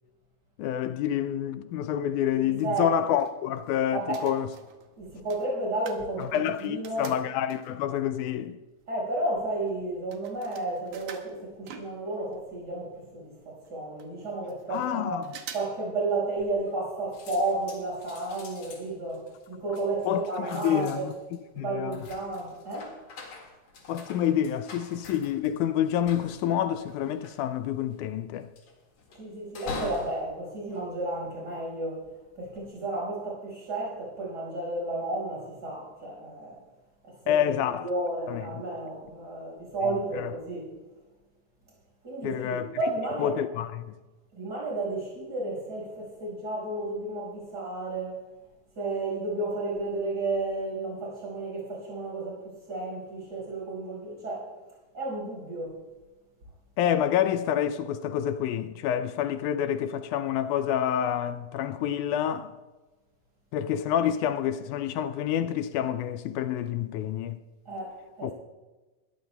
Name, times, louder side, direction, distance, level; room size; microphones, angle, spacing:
voice 1, 0.6-4.5 6.2-8.5 14.7-15.3 20.1-21.1 21.6-22.0 23.9-28.5 37.3-37.9 38.3-38.4 40.2-40.3 42.2-42.7 43.2-43.9 56.8-62.5 63.5-67.4 68.2-68.3, left 10 dB, 80° left, 1.9 m, -28 dB
voice 2, 2.4-2.9 3.9-4.3 5.0-7.1 8.9-15.3 15.5-21.1 21.5-22.9 29.2-32.1 32.4-36.6 37.0-37.5 37.8-40.7 42.0-43.4 44.3-48.2 48.8-54.5 54.9-55.8 67.7-68.3, right 2 dB, 30° right, 5.9 m, -32 dB
sound 1, 2.8-3.7 4.0-7.9 8.5-8.6 8.8-12.4 12.7-12.8 13.0-13.1 13.6-13.7 14.0-14.9 15.2-15.8 16.1-16.2 17.2-17.5 17.8-17.9 18.4-18.5 18.9-19.0, right 8 dB, 80° right, 2.7 m, -47 dB
sound 2, 16.4-16.9 17.1-31.7 32.3-32.7, left 3 dB, 60° left, 3.1 m, -45 dB
21.0 x 14.5 x 2.3 m
omnidirectional pair, 3.8 m